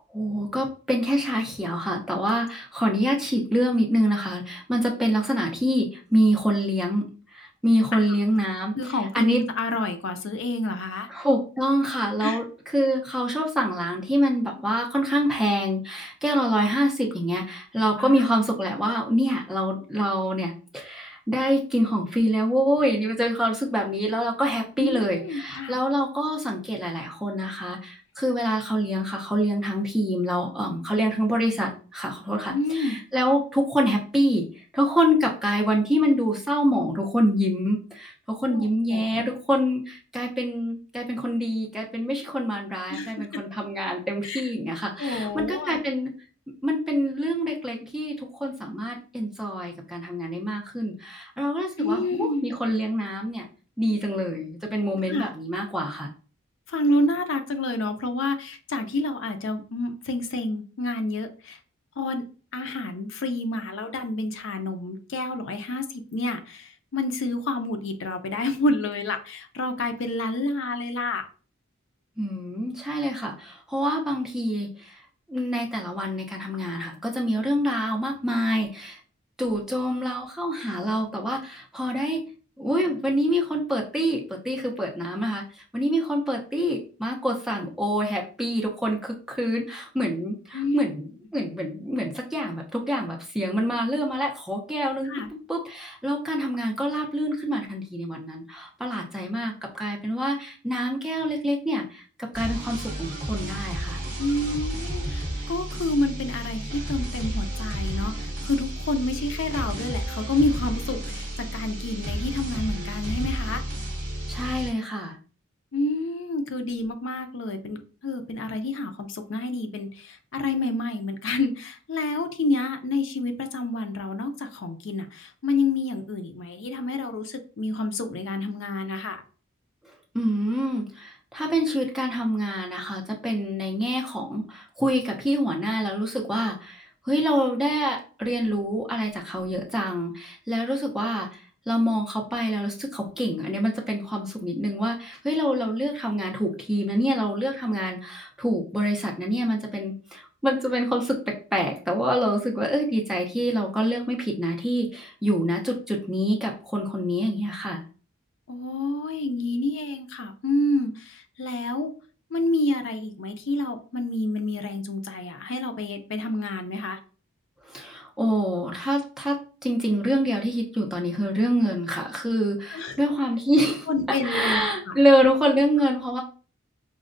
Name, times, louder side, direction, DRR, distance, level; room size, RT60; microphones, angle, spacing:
voice 1, 0.1-7.0 7.3-8.7 9.1-9.4 11.1-12.5 12.7-34.4 34.7-46.1 46.6-53.5 53.8-56.1 72.2-74.9 75.3-79.0 79.4-82.2 82.6-85.4 85.7-95.1 95.5-102.0 102.3-104.0 114.3-115.1 130.1-141.4 141.7-151.2 151.5-157.8 167.7-169.4 169.6-173.8 174.2-176.2, equal, ahead, -1 dB, 0.5 m, -26 dB
voice 2, 8.8-11.1 12.2-12.4 18.0-18.1 24.8-25.8 32.5-33.0 38.5-39.3 42.9-43.4 44.2-44.5 45.0-45.8 51.8-52.4 55.1-55.3 56.7-61.6 62.0-62.2 62.5-71.2 90.5-90.9 95.0-95.3 104.2-113.6 115.7-129.2 158.5-161.9 162.3-167.0 172.7-173.0 173.9-175.0, left 2 dB, 60° left, 7 dB, 0.4 m, -28 dB
sound 1, 102.3-114.7, right 1 dB, 40° right, 1.0 m, -32 dB
5.0 x 2.1 x 2.5 m, 0.38 s
head